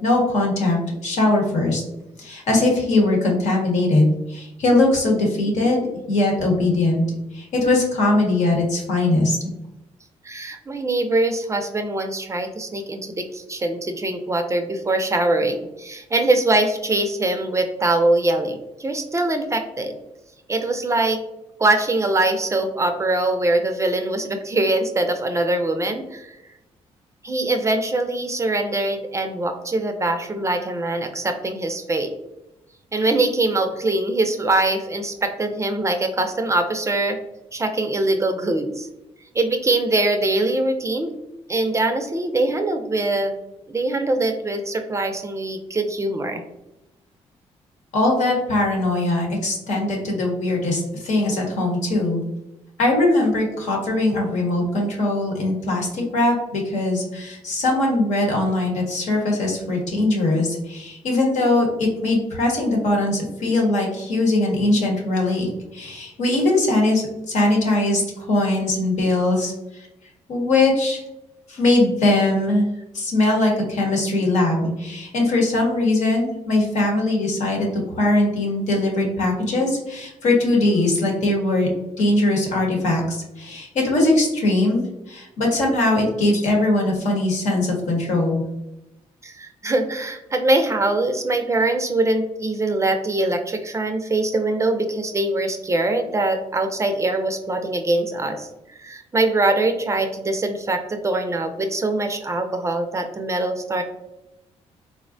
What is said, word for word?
No contact, shower first. As if he were contaminated. He looked so defeated, yet obedient. It was comedy at its finest. My neighbor's husband once tried to sneak into the kitchen to drink water before showering, and his wife chased him with towel yelling, "You're still infected." It was like watching a live soap opera where the villain was bacteria instead of another woman. He eventually surrendered and walked to the bathroom like a man accepting his fate. And when he came out clean, his wife inspected him like a custom officer checking illegal goods. It became their daily routine, and honestly, they handled with they handled it with surprisingly good humor. All that paranoia extended to the weirdest things at home, too. I remember covering a remote control in plastic wrap because someone read online that surfaces were dangerous, even though it made pressing the buttons feel like using an ancient relic. We even sanis- sanitized coins and bills, which made them smell like a chemistry lab. And for some reason, my family decided to quarantine delivered packages for two days like they were dangerous artifacts. It was extreme, but somehow it gave everyone a funny sense of control. At my house, my parents wouldn't even let the electric fan face the window because they were scared that outside air was plotting against us. My brother tried to disinfect the doorknob with so much alcohol that the metal start,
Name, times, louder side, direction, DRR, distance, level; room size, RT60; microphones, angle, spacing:
voice 1, 0.0-1.8 2.2-7.0 7.3-9.4 47.9-52.2 52.8-69.9 70.3-71.0 71.5-72.7 72.9-81.7 82.0-88.4, left 2 dB, 75° left, -1 dB, 1.1 m, -21 dB
voice 2, 10.2-20.0 20.5-21.2 21.6-26.3 27.2-32.1 32.9-37.2 37.5-38.9 39.3-41.1 41.5-43.3 43.7-46.4 89.2-98.5 98.8-103.8, right 2 dB, 25° right, 6 dB, 0.4 m, -23 dB
3.7 x 2.1 x 2.5 m, 0.92 s
cardioid pair, 75°, 12 cm